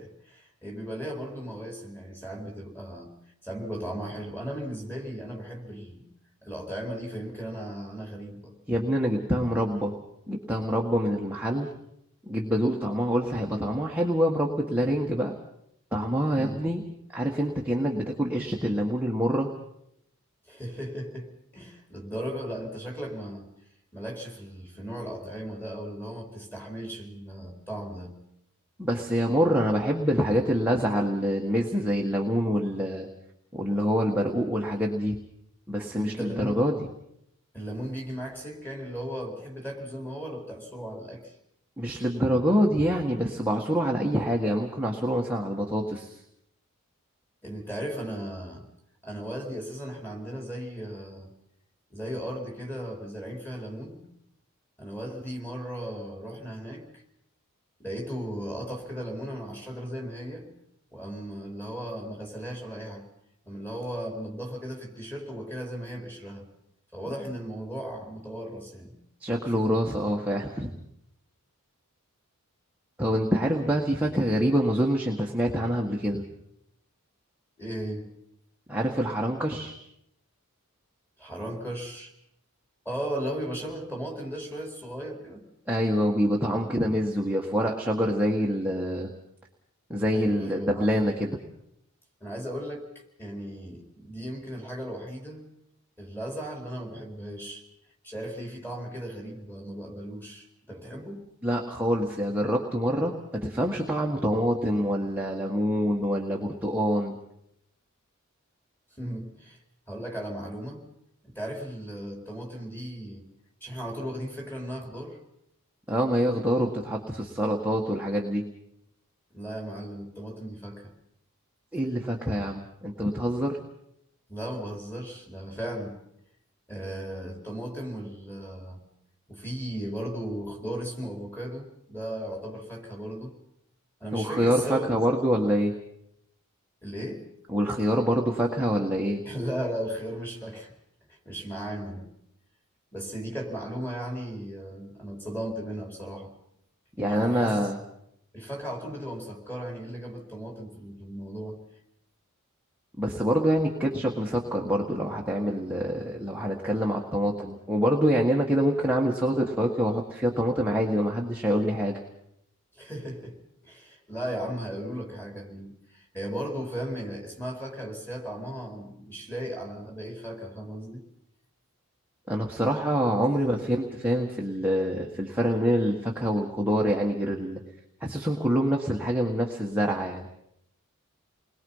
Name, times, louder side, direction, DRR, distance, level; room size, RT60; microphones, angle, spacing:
voice 1, 0.0-3.1 3.4-6.1 6.4-8.5 16.3-16.7 20.5-23.5 23.9-28.2 35.9-36.6 37.5-41.3 47.4-48.6 49.0-51.3 51.9-54.1 54.8-57.0 57.8-60.5 60.9-63.1 63.5-66.5 66.9-68.9 69.4-69.7 77.6-78.1 81.2-82.1 82.8-85.4 90.1-90.9 92.2-92.9 93.2-95.5 96.0-97.6 98.0-101.3 109.0-109.6 109.9-110.9 111.2-113.3 113.6-115.2 119.3-120.9 124.3-126.0 126.7-128.8 129.3-133.3 134.0-135.3 136.8-137.2 139.2-140.7 141.1-142.1 142.9-146.3 147.0-147.7 148.3-151.6 162.7-163.4 163.6-171.0 173.1-173.2, equal, 10° left, 0 dB, 4.5 m, -36 dB
voice 2, 8.7-10.0 10.3-11.7 12.3-15.3 15.9-16.8 17.1-19.5 28.8-33.1 33.5-35.2 35.7-36.9 41.8-46.2 69.2-70.7 73.0-76.2 78.7-79.8 85.7-89.1 89.9-91.4 101.4-107.2 115.9-118.4 121.7-123.6 134.1-135.7 137.5-139.2 147.0-147.8 153.0-162.0 172.3-177.6 178.0-180.3, equal, 5° right, -2 dB, 1.7 m, -26 dB
29.5 x 21.5 x 5.7 m, 0.76 s
head